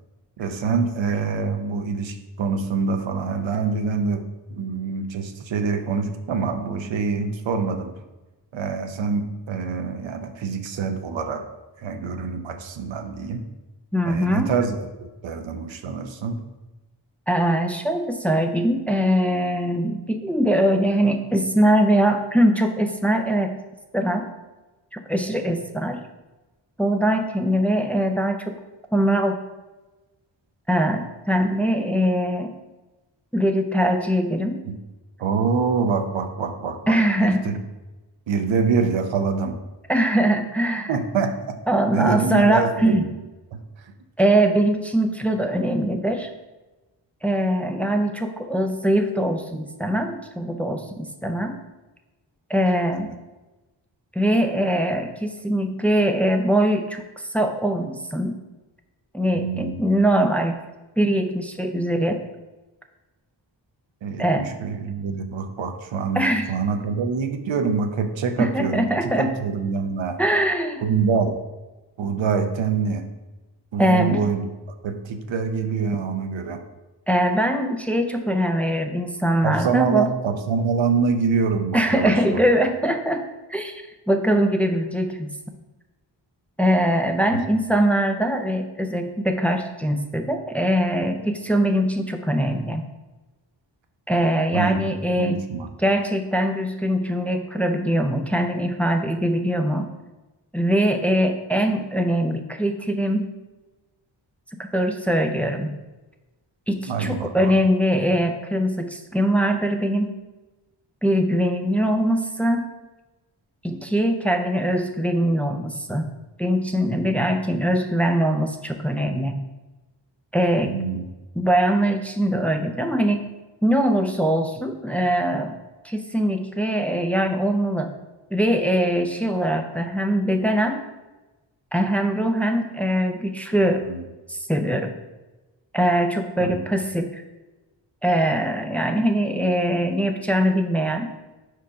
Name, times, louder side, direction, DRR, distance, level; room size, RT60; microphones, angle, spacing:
voice 1, 0.4-4.2 4.5-7.9 8.5-11.4 11.8-13.4 14.0-14.9 15.2-16.4 34.6-34.8 35.2-37.6 38.3-39.6 40.9-41.6 41.9-43.1 43.5-43.9 59.3-59.8 64.0-66.2 66.5-70.2 70.8-71.4 72.0-73.1 73.7-74.5 74.8-76.6 79.4-82.4 94.5-94.8 95.2-95.7 106.9-107.5 120.6-121.0 133.9-134.0 136.4-136.6, right 5 dB, 90° right, 7 dB, 0.7 m, -25 dB
voice 2, 13.9-14.5 17.3-23.5 23.9-24.3 24.9-26.1 26.8-28.6 28.9-29.4 30.7-32.5 33.3-34.6 36.9-37.4 39.9-40.9 41.7-43.0 44.2-46.3 47.2-51.6 52.5-53.1 54.2-57.0 57.3-58.4 59.1-60.6 61.0-62.2 64.2-64.4 66.1-66.5 68.4-69.3 70.2-70.8 73.8-74.3 77.1-80.1 81.7-85.3 86.6-92.8 94.1-95.4 95.8-99.9 100.5-103.3 104.5-105.7 106.7-110.1 111.0-112.7 113.6-116.1 116.4-119.4 120.3-121.0 121.4-123.3 123.6-125.5 125.8-127.9 128.3-130.8 131.7-133.8 134.3-134.9 135.7-137.2 138.0-141.1, equal, 5° left, 4 dB, 0.5 m, -22 dB
5.1 x 4.7 x 4.7 m, 1.1 s
wide cardioid pair, 80°, 44 cm